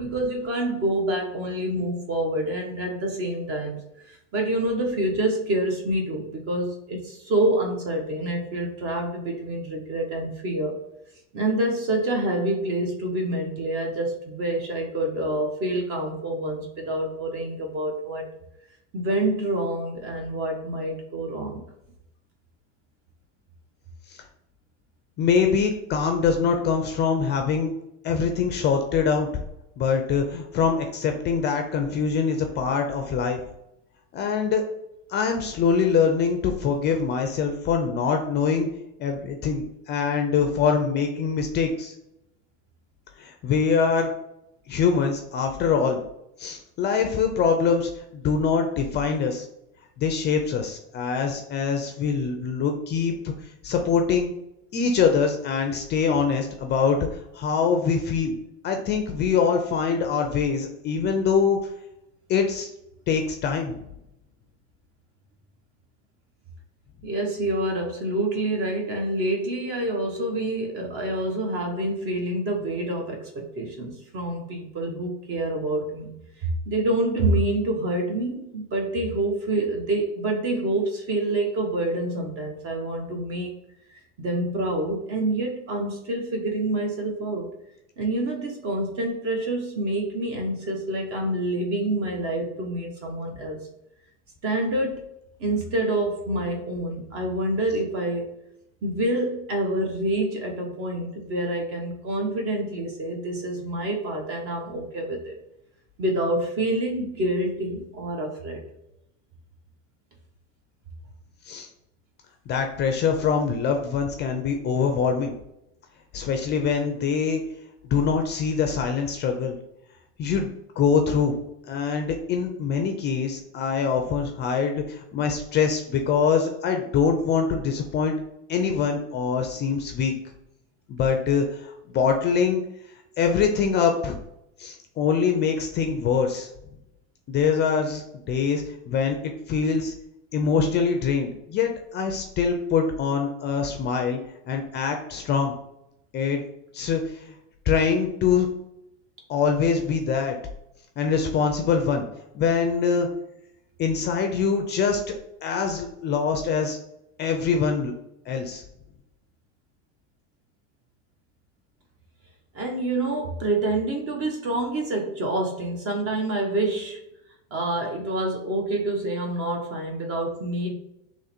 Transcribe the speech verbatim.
because you can't go back, only move forward and at the same times. But you know, the future scares me too because it's so uncertain. I feel trapped between regret and fear, and that's such a heavy place to be mentally. I just wish I could uh, feel calm for once without worrying about what went wrong and what might go wrong. Maybe calm does not come from having everything sorted out, but uh, from accepting that confusion is a part of life. And I am slowly learning to forgive myself for not knowing everything and uh, for making mistakes. We are humans after all. Life problems do not define us. They shapes us as as we look, keep supporting each others and stay honest about how we feel. I think we all find our ways even though it takes time. Yes, you are absolutely right. And lately, I also be I also have been feeling the weight of expectations from people who care about me. They don't mean to hurt me, but they hope they but they hopes feel like a burden sometimes. I want to make them proud, and yet I'm still figuring myself out. And you know, these constant pressures make me anxious, like I'm living my life to meet someone else standard instead of my own. I wonder if I will ever reach at a point where I can confidently say this is my path and I'm okay with it without feeling guilty or afraid. That pressure from loved ones can be overwhelming, especially when they do not see the silent struggle you go through. And in many cases, I often hide my stress because I don't want to disappoint anyone or seems weak. But uh, bottling everything up only makes things worse. There are days when it feels emotionally drained, yet I still put on a smile and act strong. It's trying to always be that and responsible one when uh, inside you just as lost as everyone else. And you know, pretending to be strong is exhausting. Sometimes I wish uh, it was okay to say I'm not fine without need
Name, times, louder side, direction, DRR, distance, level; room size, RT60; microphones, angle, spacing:
voice 1, 0.0-3.8 4.1-10.8 11.3-18.3 18.9-21.6 67.0-76.1 76.4-83.5 84.2-87.5 88.0-93.6 94.4-95.0 95.4-98.4 98.8-105.4 106.0-108.7 162.5-167.0 167.5-170.7, right 1 dB, 40° right, 2 dB, 1.1 m, -27 dB
voice 2, 25.2-27.7 28.0-29.3 29.8-33.4 34.1-34.6 35.1-38.7 39.0-41.9 43.2-44.1 44.7-46.0 46.4-49.5 50.0-53.3 53.6-54.3 54.7-57.0 57.3-58.4 58.6-61.6 62.3-62.7 63.1-63.8 111.4-111.7 112.5-115.3 116.1-117.4 117.9-119.6 120.2-121.4 121.7-128.1 128.5-130.1 130.9-132.6 133.2-134.2 134.6-136.5 137.3-139.2 139.5-139.9 140.3-144.2 144.5-145.6 146.1-146.4 146.7-147.3 147.7-148.5 149.3-150.4 151.0-152.0 152.3-153.1 153.8-155.2 155.4-156.8 157.2-157.9 158.3-158.6, left 6 dB, 30° left, 5 dB, 0.5 m, -24 dB
3.8 x 3.0 x 4.3 m, 0.84 s
supercardioid pair, 140°, 36 cm